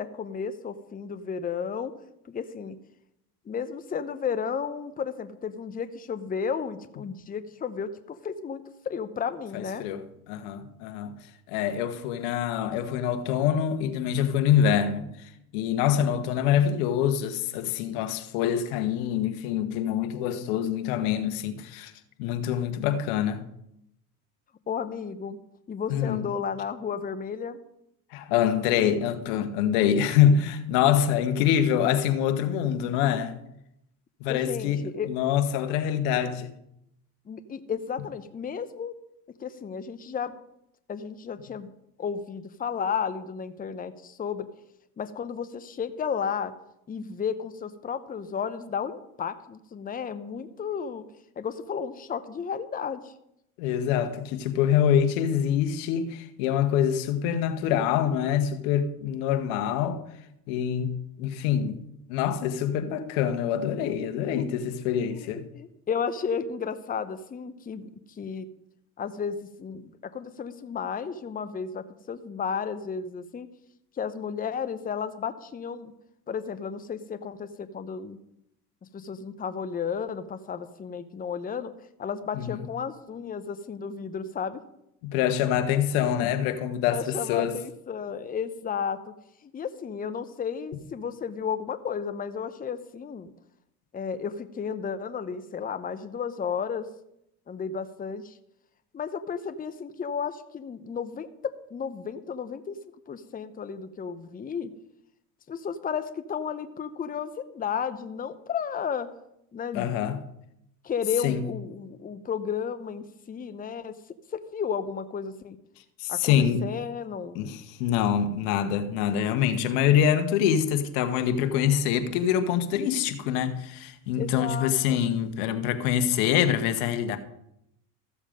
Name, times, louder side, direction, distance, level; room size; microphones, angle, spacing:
voice 1, 0.0-1.9 2.3-2.8 3.5-9.9 24.7-25.4 25.7-27.6 34.3-35.1 37.3-38.9 39.4-40.3 40.9-41.7 42.0-44.5 45.0-46.5 46.9-51.0 51.4-53.1 64.3-64.5 65.1-67.9 68.2-68.5 69.0-73.5 74.0-75.9 76.3-78.2 78.9-81.7 82.0-84.6 86.9-89.1 89.4-93.3 93.9-96.9 97.5-98.4 98.9-102.8 103.1-104.7 105.5-109.1 109.5-109.9 110.8-113.9 114.3-115.6 116.1-116.3 116.6-117.4 124.2-125.2, left 6 dB, 20° left, 0.8 m, -33 dB
voice 2, 9.5-11.1 11.5-21.9 22.2-23.4 25.9-26.2 28.1-33.4 34.2-36.5 53.6-60.0 60.5-61.8 62.1-65.5 82.3-82.6 85.0-87.6 109.7-110.2 111.2-111.4 116.0-116.7 117.3-127.2, left 9 dB, 65° left, 1.5 m, -25 dB
14.0 x 7.3 x 5.2 m
hypercardioid pair, 90°, 47 cm